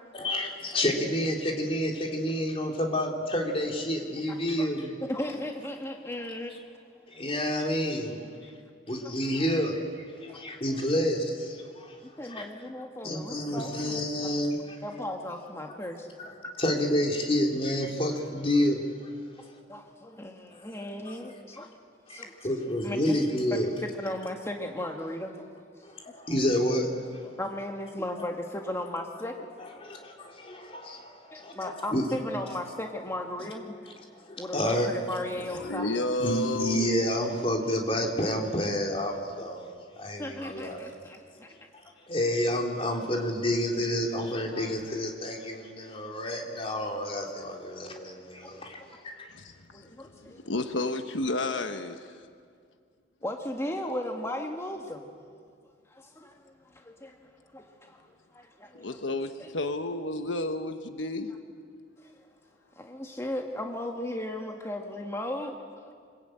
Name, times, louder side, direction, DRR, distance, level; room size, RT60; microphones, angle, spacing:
voice 1, 0.1-4.9 7.1-8.5 8.9-9.8 10.1-12.0 12.2-12.5 13.0-14.8 16.2-16.3 16.6-19.1 19.4-19.5 20.5-20.6 21.1-21.2 22.1-23.7 25.8-27.3 29.6-32.0 34.1-34.9 36.2-40.8 42.1-48.8 49.2-49.3, left 1 dB, 30° left, 1 dB, 3.1 m, -29 dB
voice 2, 5.1-6.6 8.4-8.5 9.0-9.1 10.3-10.4 12.2-14.3 14.8-16.1 19.4-21.7 22.1-22.3 22.8-23.2 23.5-25.4 25.7-25.9 27.4-29.4 29.7-29.8 31.3-33.7 34.4-35.9 40.2-41.5 48.4-48.5 49.7-50.4 53.2-55.1 55.9-57.2 57.5-58.0 58.3-59.5 62.0-62.2 62.8-65.6, left 1 dB, 15° left, 2 dB, 1.6 m, -36 dB
voice 3, 35.3-36.9 49.3-49.8 50.2-52.1 58.8-61.3, left 2 dB, 80° left, 7 dB, 1.3 m, -31 dB
25.5 x 21.5 x 9.0 m, 2.1 s
head